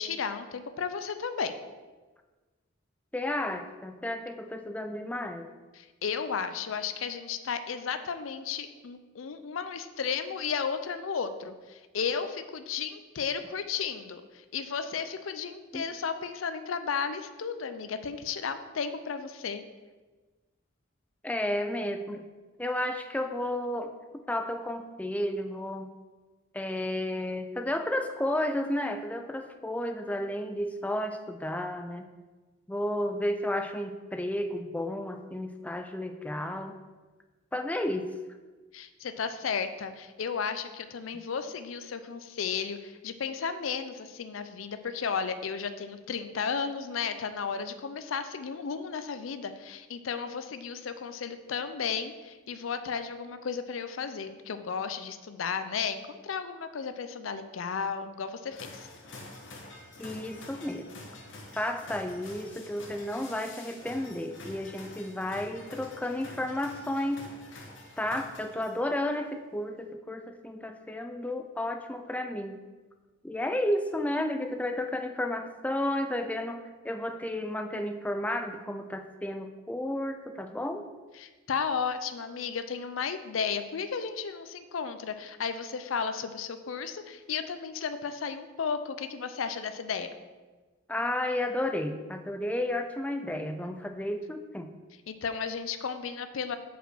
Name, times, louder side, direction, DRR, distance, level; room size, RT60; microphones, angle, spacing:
voice 1, 0.0-1.6 5.7-14.2 14.5-19.6 38.7-58.9 81.2-90.1 95.1-96.6, left 6 dB, 90° left, 10 dB, 0.5 m, -34 dB
voice 2, 3.1-5.5 15.7-15.9 21.2-22.2 22.6-25.9 26.5-32.0 32.7-36.8 37.5-38.1 60.0-60.9 61.6-67.3 68.0-72.6 73.2-80.9 90.9-94.7, left 1 dB, 5° left, 6 dB, 0.4 m, -32 dB
sound 1, 58.5-68.9, left 2 dB, 70° left, 1.1 m, -47 dB
5.0 x 5.0 x 6.1 m, 1.3 s
head